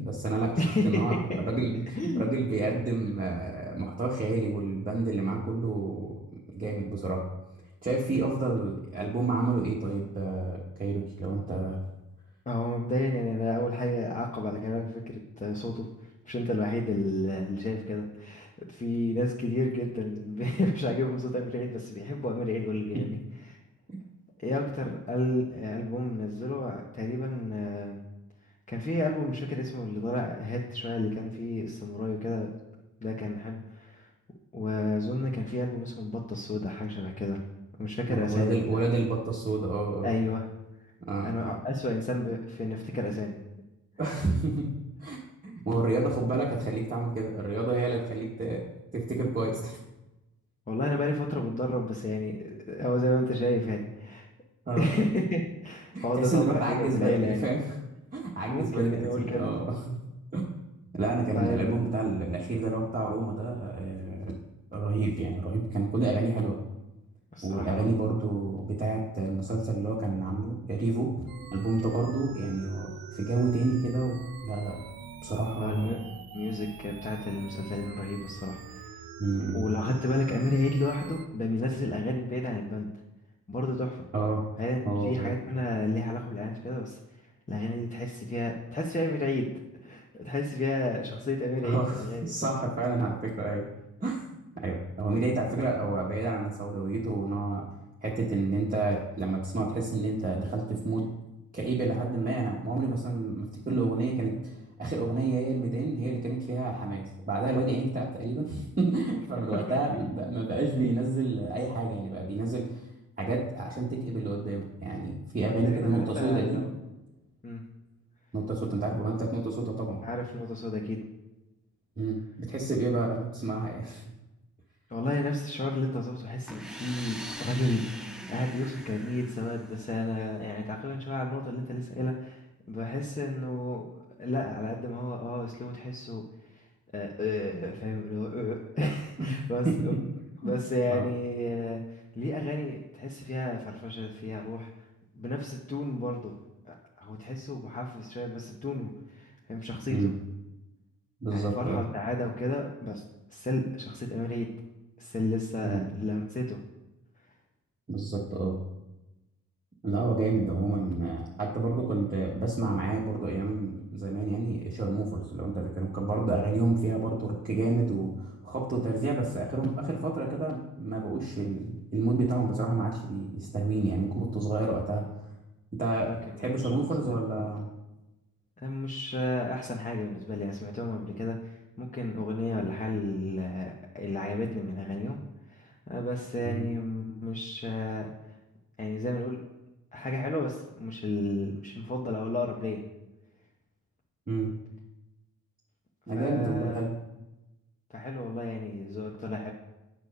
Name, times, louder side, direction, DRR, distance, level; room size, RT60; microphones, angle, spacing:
voice 1, 0.0-6.1 6.5-7.2 7.8-11.8 22.9-23.0 38.1-40.1 41.0-41.5 44.0-44.7 45.0-48.6 48.9-49.8 50.8-50.9 54.7-55.0 55.9-57.6 58.1-59.9 60.3-60.4 60.9-64.3 64.7-66.6 67.4-71.1 71.5-74.8 75.2-75.9 79.2-79.6 84.1-84.4 84.8-85.3 91.6-93.7 94.0-94.2 94.6-97.7 98.0-101.1 101.5-112.9 113.2-116.6 118.3-120.0 122.0-124.0 139.2-139.3 139.6-140.0 140.4-140.5 140.9-141.1 149.9-150.1 151.2-151.8 155.6-155.8 157.9-158.6 159.8-175.1 175.7-177.7 186.4-186.7 194.3-194.5 196.1-196.9, right 3 dB, 25° right, -3 dB, 1.2 m, -29 dB
voice 2, 0.6-1.4 1.9-2.2 12.5-23.2 23.5-23.6 24.4-28.0 28.7-32.5 33.0-34.1 34.5-37.4 37.8-38.6 40.0-40.5 41.2-43.4 50.7-54.3 54.8-57.4 58.5-59.5 61.3-61.8 67.3-67.9 75.6-76.0 76.3-78.9 79.5-82.9 83.5-84.1 84.6-87.2 87.5-89.5 89.8-92.3 109.5-110.1 115.4-116.7 117.4-117.6 120.0-121.0 124.9-136.7 136.9-139.9 140.4-144.7 145.1-146.3 146.6-150.1 151.3-153.0 153.3-154.5 155.0-156.6 176.0-176.4 176.9-177.1 178.6-185.2 185.5-188.1 188.8-189.4 189.9-192.8 196.1-196.8 197.9-199.5, left 1 dB, 20° left, 0 dB, 0.9 m, -32 dB
sound 1, 71.3-81.3, right 8 dB, 85° right, 0.6 m, -45 dB
sound 2, 126.5-130.2, right 1 dB, ahead, 0.6 m, -42 dB
8.3 x 4.5 x 5.3 m, 0.97 s
cardioid pair, 90°, 34 cm